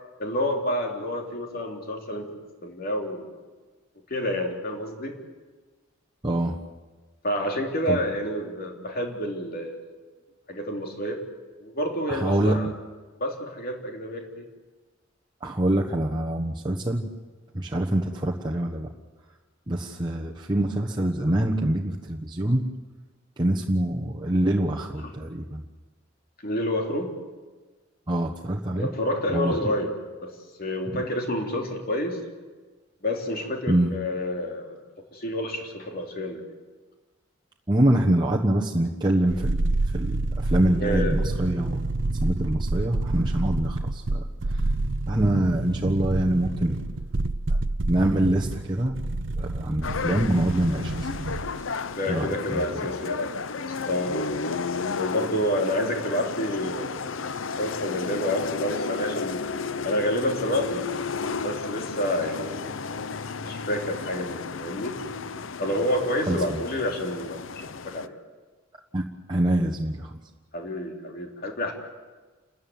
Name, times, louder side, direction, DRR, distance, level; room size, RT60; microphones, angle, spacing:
voice 1, 0.2-2.3 2.6-3.3 4.1-5.1 7.2-9.8 10.5-11.2 11.6-12.7 13.2-14.5 25.0-25.1 26.4-27.1 28.7-29.9 30.2-32.2 33.0-34.8 35.1-36.4 40.8-41.2 52.0-54.5 54.9-57.2 57.6-59.4 59.8-60.9 61.4-63.0 63.4-65.0 65.6-67.4 67.9-68.2 70.5-71.7, left 1 dB, 50° left, 2 dB, 3.2 m, -29 dB
voice 2, 6.2-6.6 7.9-8.0 12.1-12.6 15.4-17.1 17.5-18.9 19.7-22.6 23.4-25.6 28.1-28.9 29.3-29.7 30.9-31.0 33.7-33.9 37.7-41.8 42.2-44.6 45.1-46.8 47.9-49.0 49.4-51.1 52.1-52.8 66.3-66.6 68.9-69.0 69.3-70.1, right 1 dB, 25° right, -2 dB, 1.2 m, -25 dB
sound 1, 39.3-51.7 51.9-52.0, right 2 dB, 70° right, 0.8 m, -28 dB
sound 2, 49.8-68.1, left 5 dB, 80° left, 0.7 m, -33 dB
29.0 x 14.5 x 9.4 m, 1.3 s
head